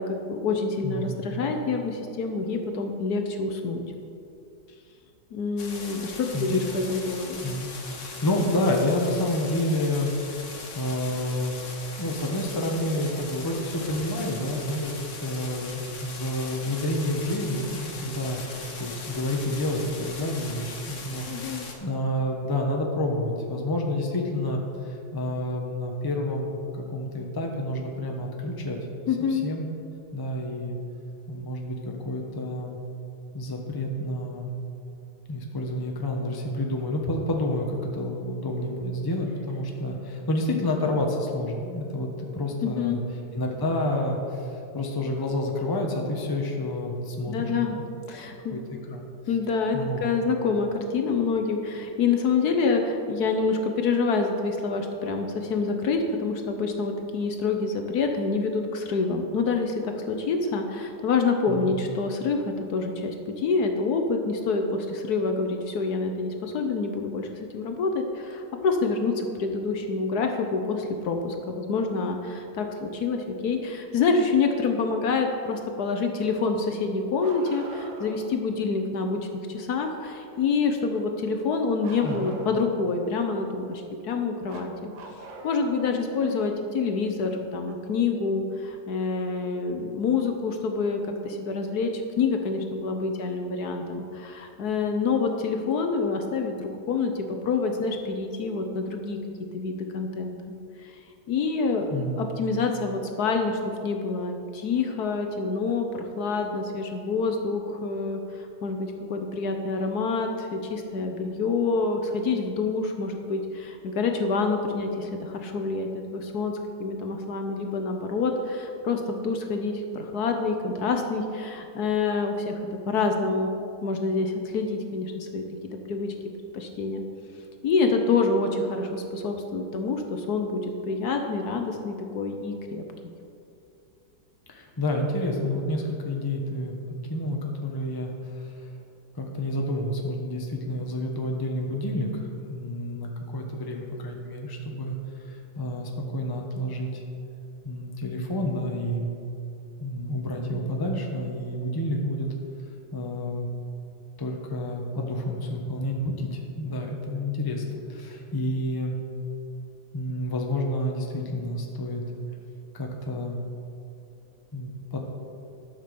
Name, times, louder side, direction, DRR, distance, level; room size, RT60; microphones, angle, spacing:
voice 1, 0.0-3.8 5.3-6.5 6.9-7.4 21.3-21.7 29.1-29.4 42.6-43.0 47.2-47.8 48.1-48.5 49.3-79.2 79.5-84.9 85.4-99.2 99.5-100.9 101.3-101.9 102.2-122.6 122.9-123.5 123.8-125.4 125.7-126.1 126.5-127.0 127.6-132.8, left 4 dB, 65° left, 4 dB, 1.3 m, -27 dB
voice 2, 0.8-1.2 6.3-6.6 7.4-7.7 7.9-11.6 12.0-26.6 26.9-28.8 29.3-29.7 30.1-30.7 31.3-32.8 33.3-34.5 35.3-43.0 43.3-47.8 48.5-48.6 48.9-49.1 49.7-50.0 61.5-61.7 82.0-82.3 101.9-102.4 134.5-136.8 137.1-138.7 139.1-147.0 147.6-149.1 149.8-152.3 152.9-153.5 154.2-159.0 159.9-162.0 162.7-163.4 164.5-165.0, left 1 dB, 15° left, 1 dB, 0.9 m, -29 dB
sound 1, 5.6-21.7, left 3 dB, 80° left, 2.1 m, -40 dB
Bark, 77.2-78.3 81.8-82.9 84.5-86.0 87.7-87.8 89.7-89.8 90.9-91.0, right 3 dB, 70° right, 1.5 m, -43 dB
11.5 x 5.9 x 6.8 m, 2.6 s
omnidirectional pair, 1.9 m